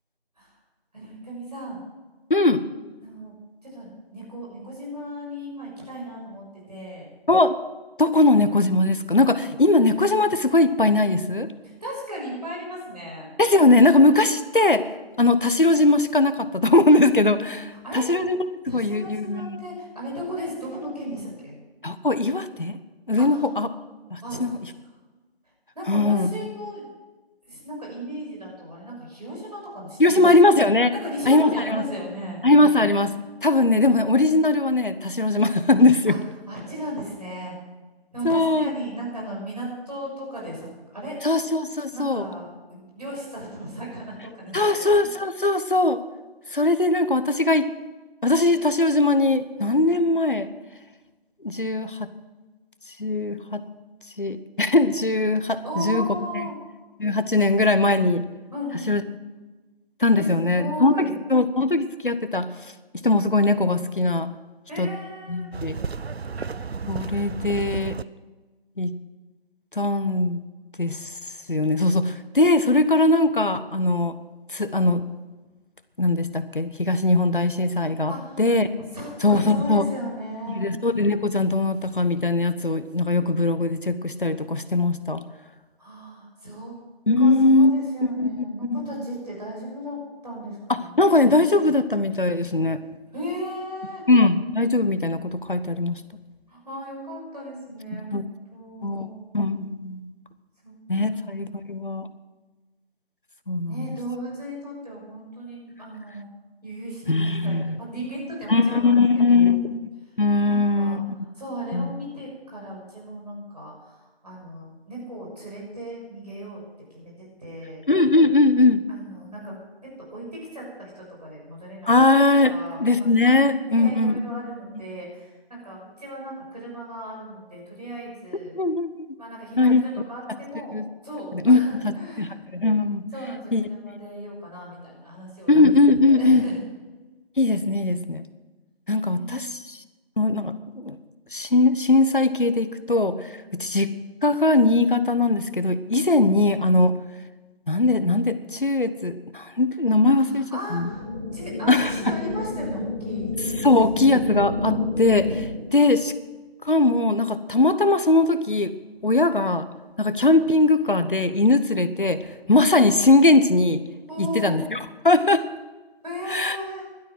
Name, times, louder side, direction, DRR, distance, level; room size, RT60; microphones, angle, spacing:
voice 1, 0.9-1.8 3.0-3.3 3.6-7.1 11.6-13.3 17.8-18.0 18.7-21.6 23.2-23.5 24.2-24.6 25.7-26.8 27.5-30.5 30.9-32.4 36.1-36.2 36.5-37.5 38.1-41.2 41.9-44.8 47.4-47.5 55.6-56.5 58.5-58.9 60.1-61.2 64.7-65.5 78.1-78.4 78.9-80.7 85.8-86.7 87.2-90.0 90.2-91.2 93.1-94.1 96.5-99.3 100.6-100.8 101.1-101.3 101.5-101.8 103.7-106.3 106.6-109.0 109.3-109.6 110.5-111.0 111.4-116.6 116.9-117.8 118.9-119.6 120.1-121.9 122.5-123.1 123.7-128.5 129.2-129.8 130.1-130.8 131.0-132.3 133.1-135.6 136.0-136.6 139.1-139.7 143.4-143.6 150.1-153.3 153.6-154.2 164.1-164.6 166.0-166.8, equal, 40° right, -4 dB, 6.2 m, -36 dB
voice 2, 2.3-2.6 7.3-7.5 8.0-11.5 13.4-14.8 15.2-18.4 18.6-19.6 21.8-22.8 23.1-23.7 24.1-24.6 25.9-26.3 30.0-30.9 31.3-31.8 32.4-33.1 33.4-36.2 38.2-38.7 41.2-42.3 44.5-46.0 46.5-47.7 48.2-50.5 51.4-52.1 53.0-53.6 54.2-56.1 56.3-56.5 57.0-58.2 58.9-59.0 60.0-62.5 63.0-64.3 64.8-64.9 65.3-65.8 66.9-68.0 68.8-68.9 69.7-70.4 70.8-71.1 71.5-74.2 74.5-75.0 76.0-78.7 79.2-79.9 80.5-85.2 87.1-87.7 88.2-88.4 88.7-89.0 90.7-92.8 94.1-96.0 97.9-98.2 98.8-99.1 99.3-100.1 100.9-102.1 103.5-104.0 107.1-107.8 108.5-109.9 110.2-111.2 111.7-111.9 117.9-118.8 121.9-122.5 122.8-124.2 128.5-129.0 129.6-129.8 130.7-130.9 131.3-133.0 133.5-133.7 135.5-136.4 137.4-138.2 138.9-139.8 140.2-141.0 141.3-143.2 143.5-143.9 144.2-147.0 147.7-150.9 151.7-152.1 153.6-156.1 156.6-158.7 159.0-159.7 160.0-162.2 162.5-163.8 164.2-164.8 165.0-165.4 166.3-166.6, left 2 dB, 55° left, 12 dB, 1.1 m, -20 dB
sound 1, 65.5-68.0, right 5 dB, 90° right, 0.7 m, -32 dB
sound 2, 150.7-155.8, left 2 dB, 20° right, 1.4 m, -29 dB
15.5 x 12.0 x 6.2 m, 1.2 s
figure-of-eight pair, 175°, 31 cm